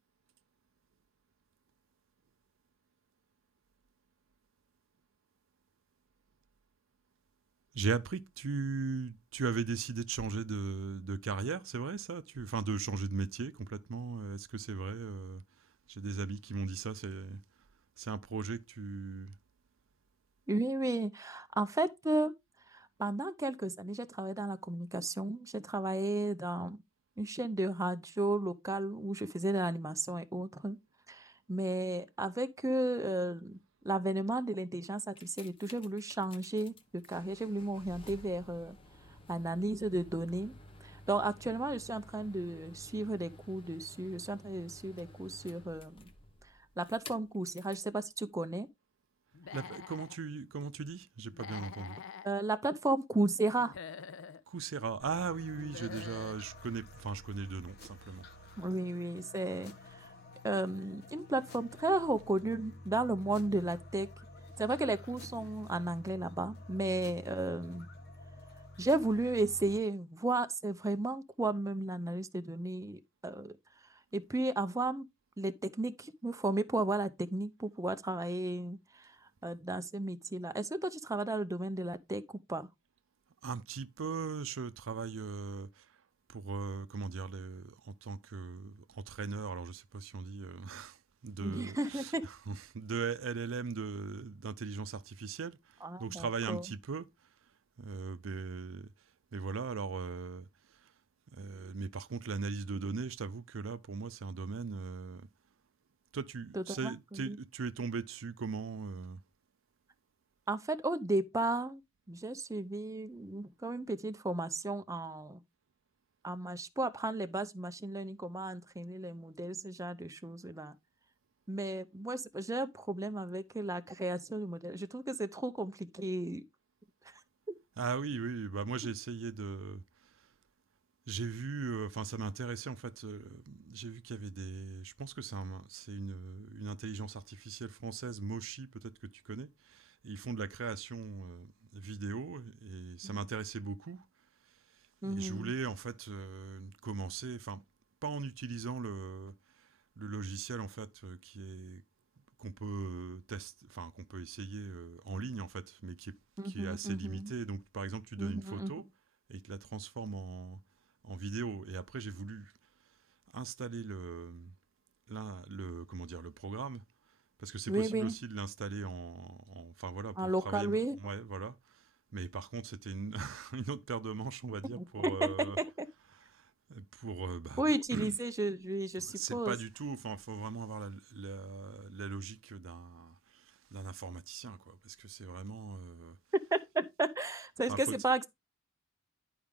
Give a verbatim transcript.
J'ai appris que tu, tu avais décidé de changer de, de carrière, c'est vrai ça tu, enfin, de changer de métier complètement. Est-ce que c'est vrai euh, J'ai des amis qui m'ont dit ça. C'est, c'est un projet que tu... Oui, oui. En fait, euh, pendant quelques années, j'ai travaillé dans la communication. J'ai travaillé dans une chaîne de radio locale où je faisais de l'animation et autres. Mais avec euh, euh, l'avènement de l'intelligence artificielle et tout, j'ai voulu changer de carrière. J'ai voulu m'orienter vers euh, l'analyse de données. Donc actuellement, je suis en train de suivre des cours dessus. Je suis en train de suivre des cours sur euh, la plateforme Coursera. Je ne sais pas si tu connais. La- comment, tu, comment tu dis J'ai pas bien entendu. Euh, la plateforme Coursera. Coursera. Ah oui, oui, oui, j'ai déjà... Je connais, enfin, je connais le nom, simplement. Oui, oui, c'est euh, une plateforme très reconnue dans le monde de la tech. C'est vrai que les cours sont en anglais là-bas, mais euh, j'ai voulu essayer, voir c'est vraiment quoi même l'analyse des données, euh, et puis avoir les techniques, me former pour avoir la technique pour pouvoir travailler euh, dans ce métier-là. Est-ce que toi tu travailles dans le domaine de la tech ou pas? Un petit peu, je travaille euh, pour, euh, comment dire, les- en tant qu'entraîneur, alors je sais pas si on dit, euh, de, de L L M, de, d'intelligence artificielle. Ah, Donc je travaille un d'accord. petit peu. euh, mais, mais voilà, alors... euh, euh, mais par contre, l'analyse de données, je t'avoue que là, pour moi, c'est un domaine... euh, Toi, tu, c'est, Totalement. t'es- Oui. tu es tombé dessus comment euh En fait, au départ, j'ai suivi comme une petite formation en, en mach- pour apprendre les bases du machine learning, comment entraîner les modèles, ce genre de choses-là. Mais moi, c'est- j'ai un problème avec la création du modèle. Je trouve que c'est trop compliqué. Ah oui, oui, bah moi j'ai essayé de... J'ai vu, euh, enfin ça m'a intéressé en fait, euh, j'ai vu qu'il y avait des... Je pense que c'est un- c'est une, une intelligence artificielle française, Moshi, peut-être que tu connais. Et ils font de la création euh, vidéo et ça m'intéressait beaucoup. Et je Mhm. voulais en fait euh, commencer, enfin pas en utilisant le, le logiciel en fait euh, qui est qu'on peut tester, enfin qu'on peut essayer euh, en ligne en fait, mais qui est, qui est Mhm, assez mhm, limité. Donc par exemple tu donnes une mhm, mhm. photo et il te la transforme en, en vidéo. Et après j'ai voulu installer le, là, le comment dire le programme parce que c'est Oui, possible oui, aussi de l'installer en, en- enfin voilà en pour travailler. local, oui. Ouais, voilà. Mais par contre c'était une, une autre paire de manches on va dire pour euh, pour euh, bah, Pour utiliser, je, je, je c'est pas suppose. du tout, enfin, faut vraiment avoir la, la- la logique d'un d'un informaticien, quoi, parce que c'est vraiment, euh, Parce enfin, que faut, c'est pas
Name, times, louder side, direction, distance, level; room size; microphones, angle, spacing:
voice 1, 7.7-17.4 18.0-19.4 49.5-52.0 54.5-58.3 83.4-86.0 86.3-97.1 97.8-98.9 99.3-100.9 101.3-105.3 106.1-109.2 127.8-130.3 131.1-144.1 144.7-147.6 148.0-149.7 150.0-151.8 152.4-156.2 156.4-158.9 159.3-160.6 161.0-162.5 163.3-164.5 165.1-166.8 167.4-175.6 176.0-178.2 179.0-186.2 187.7-188.0, right 5 dB, 90° right, 0.5 m, -39 dB
voice 2, 20.5-22.3 22.7-26.8 27.2-30.8 31.1-33.6 33.8-38.8 39.3-40.5 40.8-46.1 46.8-48.7 52.2-53.7 58.6-60.1 60.4-64.1 64.6-67.9 68.8-73.6 74.1-75.1 75.4-79.2 79.4-82.2 82.5-82.7 91.4-92.2 95.8-96.6 106.5-107.4 110.5-111.8 112.1-115.4 116.2-120.7 121.5-126.4 127.1-127.2 127.5-127.6 143.0-143.2 145.0-145.5 156.4-157.3 158.2-158.7 167.7-168.2 170.2-170.9 174.7-175.3 175.6-175.9 177.6-179.5 186.5-188.3, right 2 dB, 15° right, 0.6 m, -34 dB
car turning on and off interior, 34.9-47.9 48.6-48.7, left 1 dB, 25° left, 0.9 m, -54 dB
Human voice / Animal, 49.3-50.2 51.3-52.3 53.6-54.4 55.5-56.4, left 6 dB, 75° left, 0.5 m, -45 dB
sound 1, 55.0-69.8, left 2 dB, 55° left, 1.4 m, -51 dB
10.5 x 4.8 x 3.6 m
head